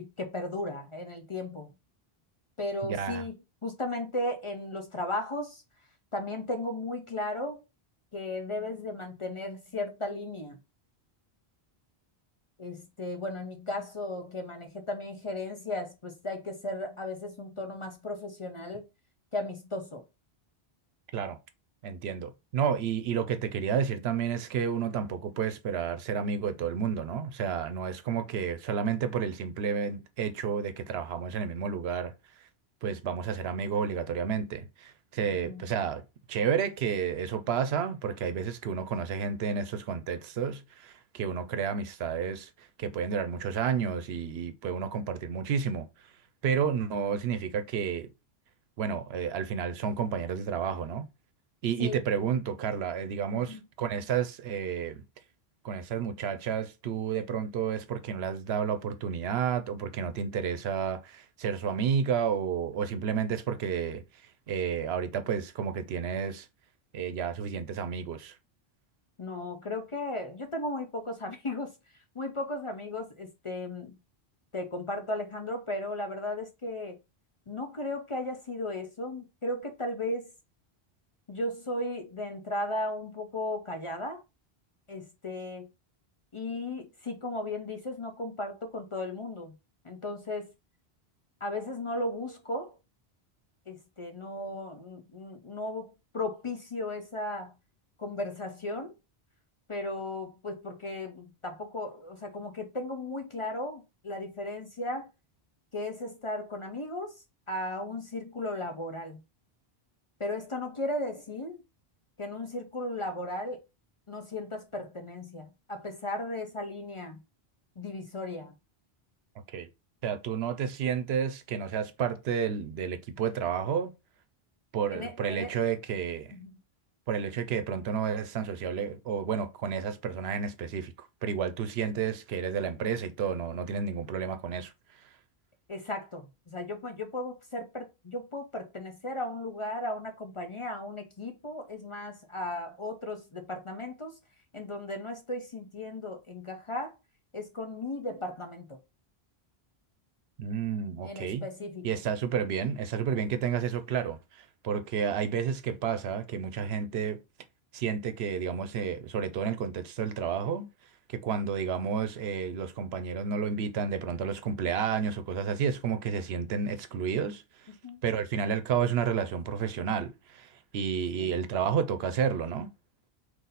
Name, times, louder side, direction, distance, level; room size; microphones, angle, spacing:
voice 1, 0.0-1.7 2.6-5.6 6.1-7.6 8.1-10.6 12.6-18.9 19.3-20.0 35.4-35.6 51.8-52.0 53.3-53.6 69.2-71.7 72.1-73.9 74.5-77.0 77.5-80.3 81.3-84.2 84.9-85.7 86.3-89.6 89.8-90.5 91.4-92.7 93.7-97.5 98.0-98.9 99.7-105.1 105.7-109.2 110.2-111.6 112.2-113.6 114.1-117.2 117.8-118.5 124.9-125.5 126.3-126.5 135.7-144.1 144.5-146.9 147.3-148.8 151.0-151.9 167.8-168.0 171.2-171.3, left 1 dB, 40° left, 0.5 m, -36 dB
voice 2, 2.8-3.2 21.1-21.4 21.8-32.1 32.8-36.0 36.3-45.9 46.4-48.1 48.8-51.1 51.6-55.0 55.6-64.0 64.5-66.5 66.9-68.3 119.5-119.7 120.0-123.9 124.7-126.4 127.1-134.7 150.4-151.5 151.8-157.2 157.7-160.7 161.1-167.7 168.0-172.7, right 7 dB, 75° right, 0.8 m, -31 dB
4.0 x 2.6 x 3.9 m
omnidirectional pair, 1.1 m